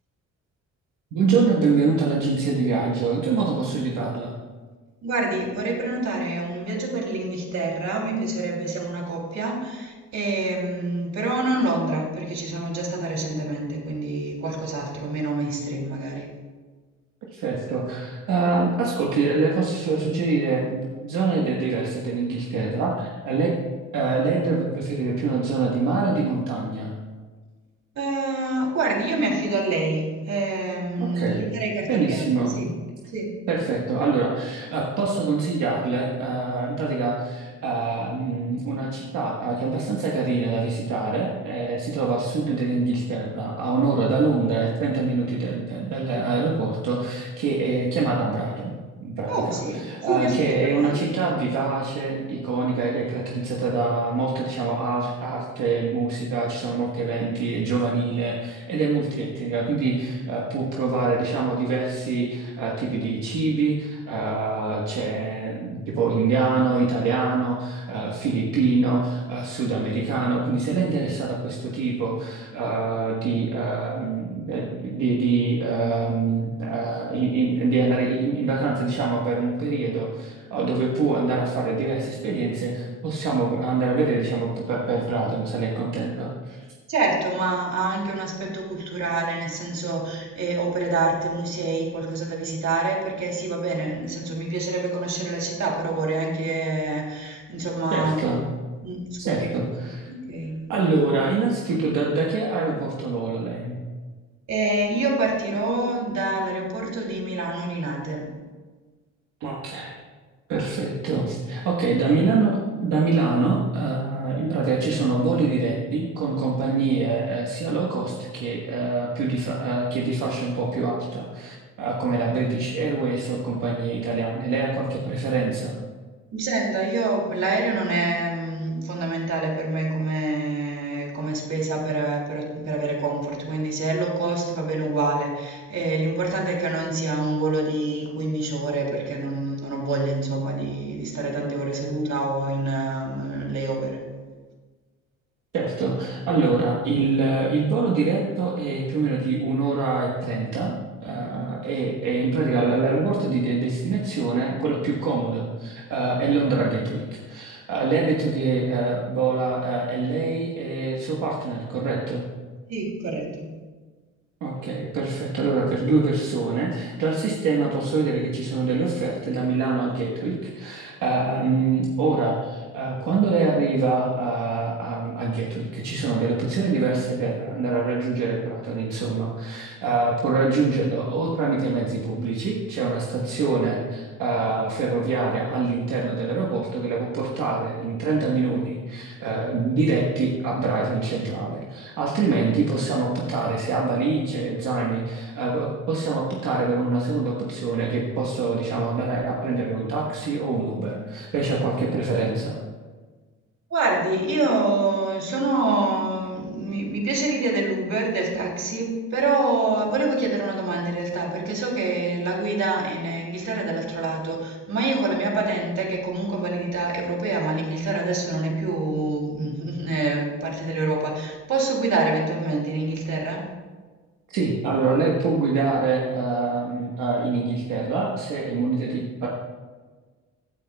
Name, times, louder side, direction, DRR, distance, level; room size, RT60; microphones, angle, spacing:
voice 1, 1.1-4.3 17.3-23.5 23.9-26.9 31.0-31.4 31.9-32.5 33.5-86.6 97.9-98.4 99.2-100.1 100.7-103.8 109.4-110.0 110.5-125.8 145.5-150.7 151.0-162.2 164.4-202.6 224.3-229.3, right 4 dB, 90° right, -3 dB, 1.4 m, -25 dB
voice 2, 5.0-16.3 27.9-32.7 33.1-33.4 49.3-49.8 50.1-51.0 86.9-98.4 98.8-99.5 100.1-100.6 104.5-108.3 126.3-144.0 151.2-151.5 162.7-163.5 203.7-223.4, right 3 dB, 65° right, -1 dB, 3.0 m, -26 dB
15.5 x 9.8 x 2.3 m, 1.3 s
cardioid pair, 90°, 30 cm